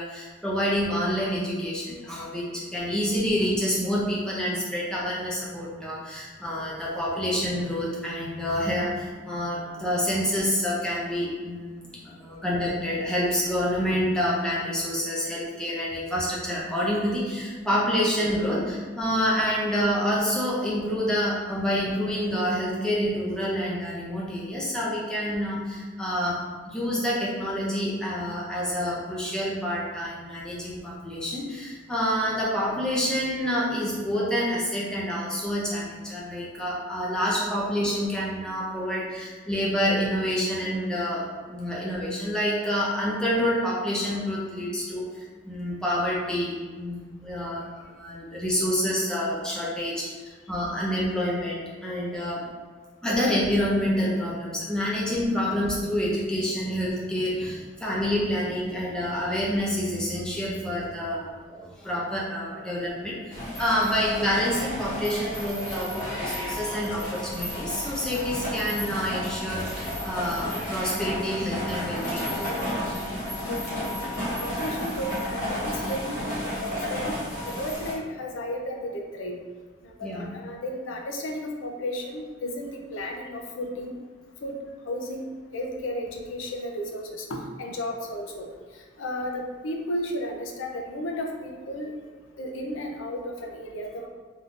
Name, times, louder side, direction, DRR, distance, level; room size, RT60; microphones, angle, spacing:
voice 1, 0.0-50.1 50.5-52.5 53.0-72.5 80.0-80.3, equal, 5° left, -6 dB, 0.5 m, -28 dB
sound 1, 63.3-77.9, left 1 dB, 45° left, 1.2 m, -32 dB
voice 2, 73.5-73.9 74.3-77.2 77.6-79.4 79.8-84.0 84.4-84.5 84.9-88.5 89.0-91.9 92.4-94.1, left 1 dB, 85° left, 1 dB, 0.5 m, -33 dB
3.5 x 2.7 x 2.4 m, 1.5 s
head